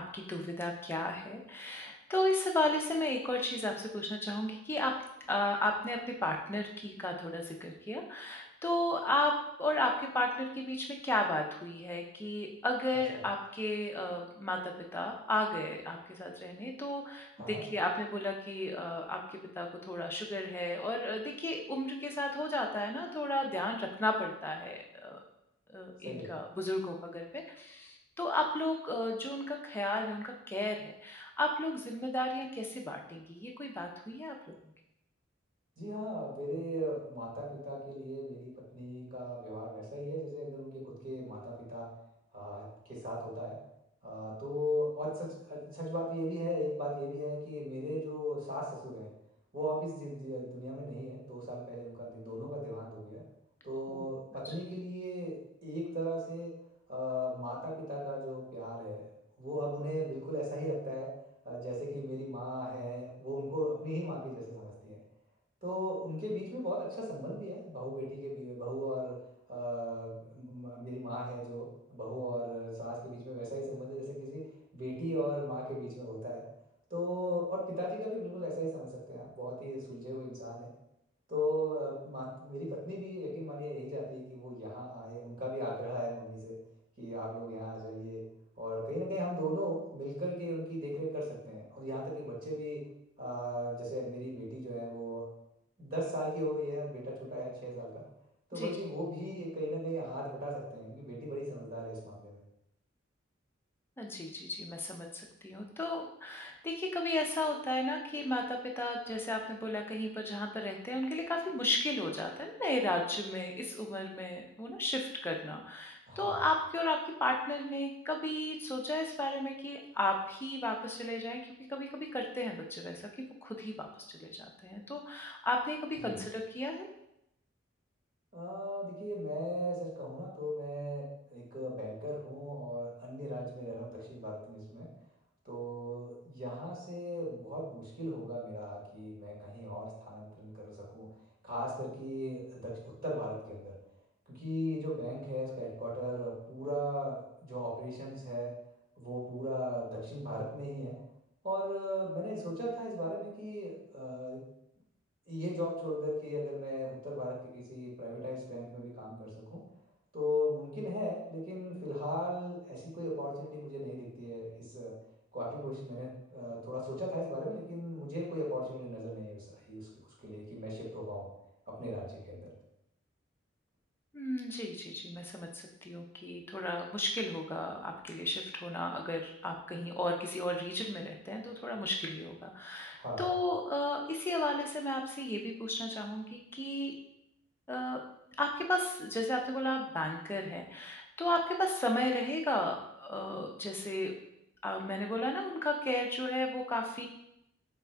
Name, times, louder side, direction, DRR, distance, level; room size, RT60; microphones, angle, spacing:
voice 1, 0.0-5.0 5.3-25.2 25.7-34.5 53.9-54.0 98.5-98.7 104.0-123.9 124.2-126.9 174.1-187.0 187.7-188.0 188.4-194.1 194.6-197.1, left 1 dB, 10° left, 2 dB, 0.5 m, -34 dB
voice 2, 35.8-41.9 42.3-43.6 44.0-49.1 49.5-53.2 53.6-56.5 56.9-59.0 59.4-61.1 61.4-65.0 65.6-69.2 69.5-74.5 74.7-76.5 76.9-80.7 81.3-86.6 87.0-88.2 88.6-92.9 93.2-95.3 95.8-98.1 98.5-102.4 116.1-116.4 126.0-126.2 128.3-134.9 135.4-141.1 141.4-143.8 144.3-148.5 149.0-151.0 151.4-154.4 155.3-159.6 160.1-164.9 165.3-169.9 170.2-171.3 171.7-172.5 182.9-183.3, equal, 50° right, -3 dB, 1.4 m, -38 dB
4.3 x 3.6 x 3.4 m, 0.80 s
head